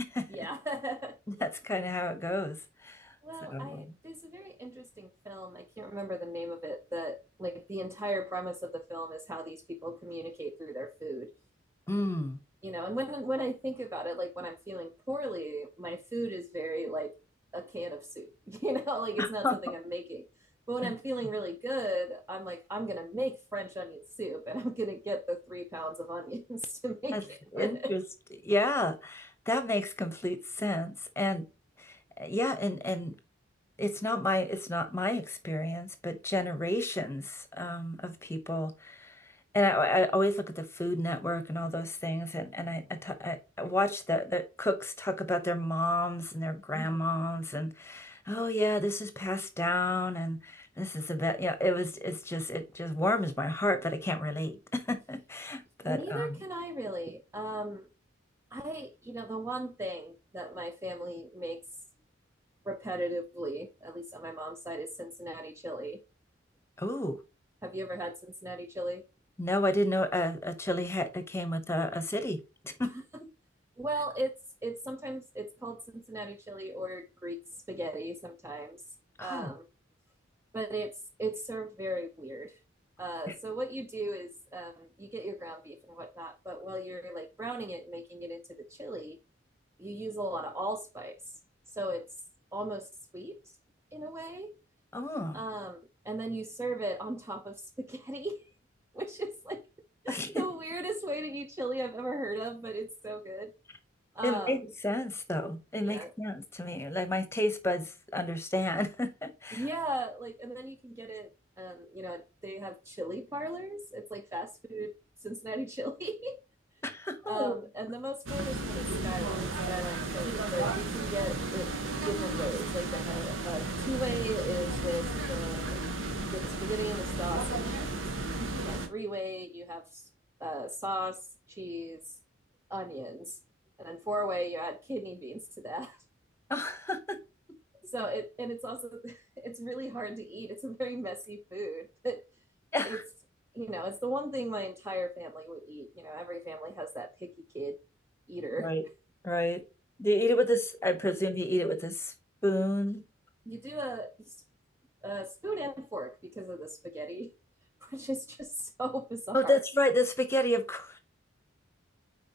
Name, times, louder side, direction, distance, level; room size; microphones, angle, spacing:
voice 1, 0.3-1.4 3.2-11.3 12.6-17.2 17.5-20.3 20.7-28.0 46.7-47.0 55.9-57.9 58.5-61.6 62.7-66.0 67.6-69.1 72.8-73.0 73.8-74.4 74.6-77.4 77.7-78.8 79.2-79.7 80.5-80.9 81.2-82.6 83.0-89.2 89.8-91.4 91.7-92.1 92.5-93.6 93.9-94.5 95.3-98.4 98.9-99.6 100.0-103.5 104.1-104.6 105.8-106.1 109.5-111.3 111.6-115.0 115.2-116.4 117.2-121.7 122.0-125.8 126.2-128.1 128.7-130.1 130.4-132.2 132.7-133.4 133.8-136.0 137.9-142.2 142.8-143.0 143.5-147.8 148.3-148.7 153.5-154.4 155.0-157.3 157.8-159.6, right 1 dB, 15° right, 0.4 m, -37 dB
voice 2, 1.3-2.6 2.8-3.1 3.4-3.9 11.9-12.4 19.2-19.6 20.8-20.9 27.1-27.2 27.5-28.0 28.4-31.4 31.8-33.2 33.8-56.4 66.8-67.2 69.4-72.4 72.6-72.9 79.2-79.5 83.3-83.4 94.9-95.4 100.1-100.4 104.2-109.7 116.8-117.6 136.5-137.0 142.7-143.0 148.6-148.8 149.2-149.6 150.0-152.1 152.4-153.0 159.3-161.0, left 1 dB, 15° left, 0.8 m, -31 dB
sound 1, 118.3-128.9, right 2 dB, 85° right, 1.2 m, -34 dB
9.1 x 4.3 x 2.8 m
head